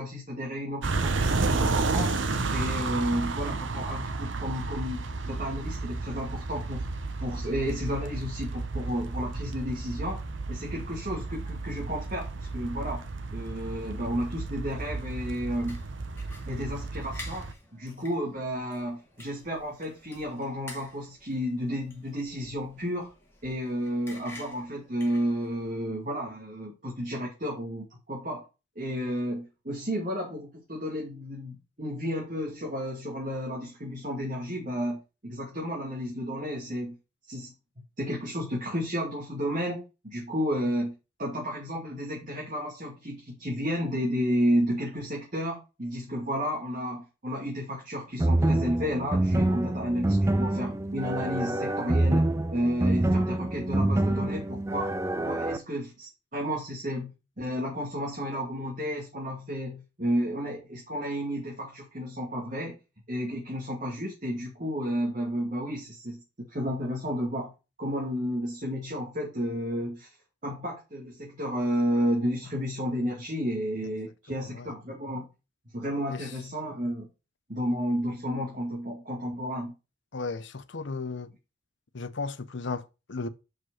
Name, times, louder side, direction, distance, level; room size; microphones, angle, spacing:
voice 1, 0.0-2.1 2.5-6.9 7.2-10.2 10.5-13.0 13.3-15.8 16.5-23.1 23.4-28.4 28.8-36.9 37.3-37.5 38.0-40.9 41.2-54.9 55.2-57.1 57.4-62.7 63.1-66.2 66.5-67.5 67.8-70.1 70.4-75.3 75.7-77.1 77.5-79.7, equal, 45° right, 2.5 m, -32 dB
sound 1, 0.8-17.5, right 3 dB, 75° right, 0.9 m, -32 dB
sound 2, 15.7-25.7, left 2 dB, 15° left, 2.1 m, -50 dB
sound 3, 48.2-55.6, right 1 dB, 15° right, 0.4 m, -26 dB
voice 2, 74.3-74.7 76.1-76.3 80.1-81.3 81.9-83.3, left 4 dB, 70° left, 0.7 m, -35 dB
6.0 x 5.1 x 6.4 m
head